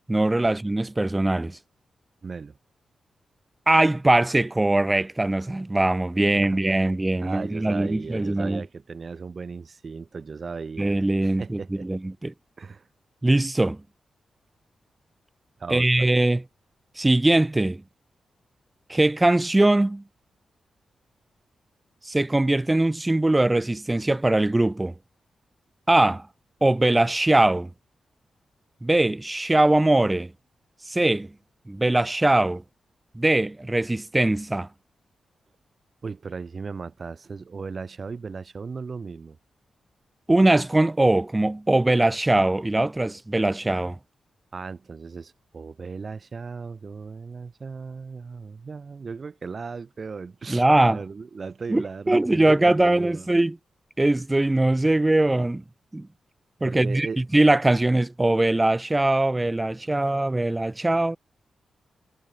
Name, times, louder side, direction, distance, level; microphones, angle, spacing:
voice 1, 0.1-1.6 3.7-8.6 10.8-12.3 13.2-13.8 15.7-16.4 17.0-17.8 18.9-20.0 22.0-24.9 25.9-26.3 26.6-27.7 28.8-30.3 30.9-31.3 31.7-32.6 33.1-34.7 40.3-44.0 50.5-51.0 51.7-53.6 54.0-55.6 55.9-56.1 56.6-61.2, right 2 dB, 15° right, 4.0 m, -21 dB
voice 2, 2.2-2.6 6.3-6.8 7.2-11.0 11.2-11.9 12.6-12.8 15.6-16.1 36.0-39.4 44.5-53.3 56.6-57.2 59.8-60.2, right 5 dB, 45° right, 4.3 m, -37 dB
cardioid pair, 80°, 0 cm